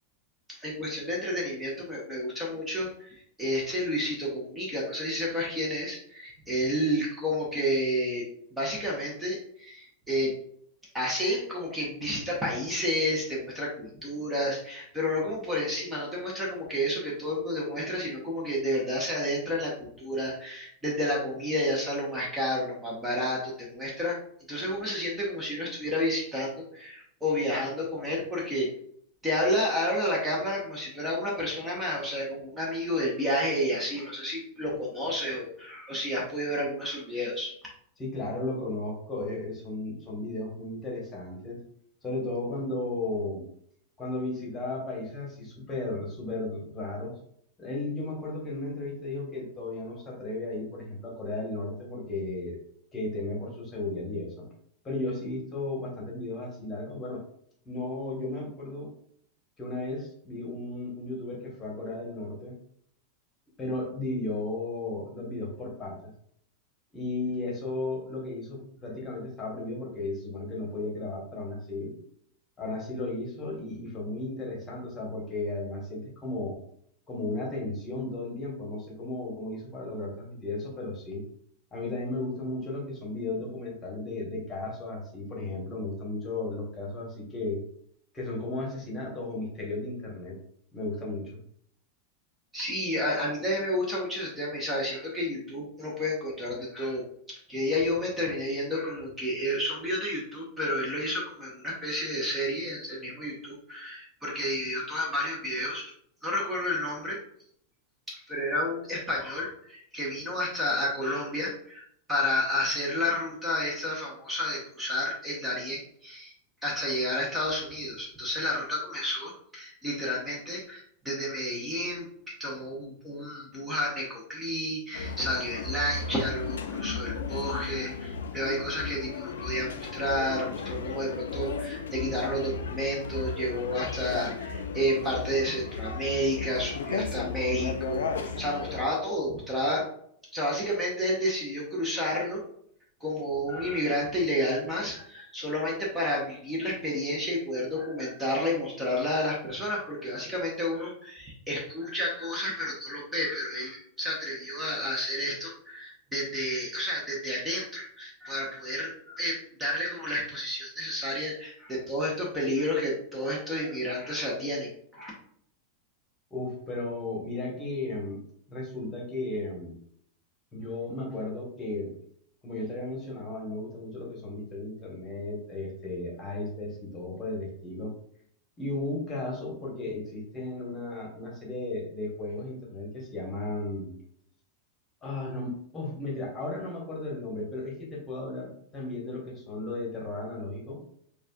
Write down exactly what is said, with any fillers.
En cuestión de entretenimiento me, me gusta mucho este Luisito Comunica, no sé si sepas quién es. Él como que básicamente eh, hace como que visita países, te muestra culturas, pero no como por encima, no te muestra como que eso que todo el mundo te muestra, sino como que de verdad se adentra en la cultura, desde la comida, ya sea lo más caro, lo más barato, te muestra. Entonces uno se siente como si uno estuviera visitando o viajando con él porque te habla, habla a la cámara como si fuera una persona más, o sea, como un amigo del viaje y así, no sé si lo conoce o, o si has podido ver algunos de sus videos. Sí, claro, lo conozco, eh, son, son videos muy interesantes, sobre todo cuando, cuando visita países así súper, súper raros. Él, yo me acuerdo que en una entrevista dijo que todavía no se atreve a ir, por ejemplo, a Corea del Norte porque que teme por su seguridad y eso. Pero yo sí he visto bastantes videos así largos. Bueno, no, yo me acuerdo que una vez vi un, un youtuber que fue a Corea del Norte, pero dividió los videos por partes. Y eso lo que hizo prácticamente estaba prohibido porque se supone que no podía grabar, pero aún así, aún así lo hizo y, y fue muy interesante, o sea, porque además sientes como, como una tensión todo el tiempo. No sé cómo, cómo hizo para lograr transmitir eso, pero sí. A mí también me gustan mucho lo que son videos documentales de, de casos así, por ejemplo, me gustan mucho los casos así que, que son como asesinatos o misterios de internet. Me gusta mucho. Sí, a, a mí también me gusta mucho ese tema y sabes, siento que YouTube uno puede encontrar de todo. Que día yo me terminé viendo como que eh, son videos de YouTube, pero él lo hizo como en una especie de serie en el mismo YouTube, porque dividió todo en varios videos. No recuerdo el nombre, pero era un español que vino hasta a Colombia para hacer la ruta esta famosa de cruzar el Darién hasta llegar a Estados Unidos. Entonces la ruta comenzó literalmente desde Medellín, tomó un, un bus a Necoclí, salió en lancha, luego cruzó el Boje, luego hay cosas que tipo no podía mostrar, mostró cómo de pronto le quitaron los documentos, llegó hasta eh, parte de Centroamérica, subió hasta México, o sea, mostraba todo, mostraba, o sea, básicamente él decidió cruzarlo como un inmigrante ilegal más, solamente para vivir la experiencia y poder documentarla y mostrarla a las personas, porque básicamente uno escucha cosas pero no lo ve, pero él se atrevió a, a hacer esto desde, o sea, desde adentro, para poder eh, darle como la exposición necesaria de todos estos peligros que todos estos inmigrantes se atienen. Uf, pero mira que em, resulta que em, yo me acuerdo que, como yo te había mencionado, a mí me gusta mucho lo que son misterios de internet, este, icebergs y todo por el estilo. Y hubo un caso, porque existen una, una serie de, de juegos en internet que se llaman... Ah, no, uf, mentira, ahora no me acuerdo del nombre, pero es que te puedo hablar también de lo que son lo de terror analógico.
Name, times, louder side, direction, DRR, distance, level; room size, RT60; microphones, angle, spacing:
voice 1, 0.5-8.2 8.5-10.3 10.9-24.2 24.5-28.7 29.2-37.5 92.5-97.0 97.3-105.9 106.2-107.2 108.1-116.3 116.6-139.8 140.3-142.4 143.0-165.1, left 1 dB, 10° right, -4 dB, 1.2 m, -31 dB
voice 2, 38.0-41.6 42.0-43.5 44.0-47.1 47.6-52.6 52.9-54.5 54.8-57.2 57.6-58.9 59.6-62.5 63.6-66.1 66.9-71.9 72.6-76.6 77.1-81.2 81.7-87.6 88.1-90.4 90.7-91.4 166.3-168.2 168.5-169.7 170.5-171.9 172.4-177.9 178.6-183.9 185.0-190.8, left 2 dB, 20° left, -2 dB, 1.4 m, -34 dB
sound 1, 124.9-138.8, left 5 dB, 65° left, 0.4 m, -35 dB
6.7 x 2.6 x 2.4 m, 0.66 s
figure-of-eight pair, 90°, 0 cm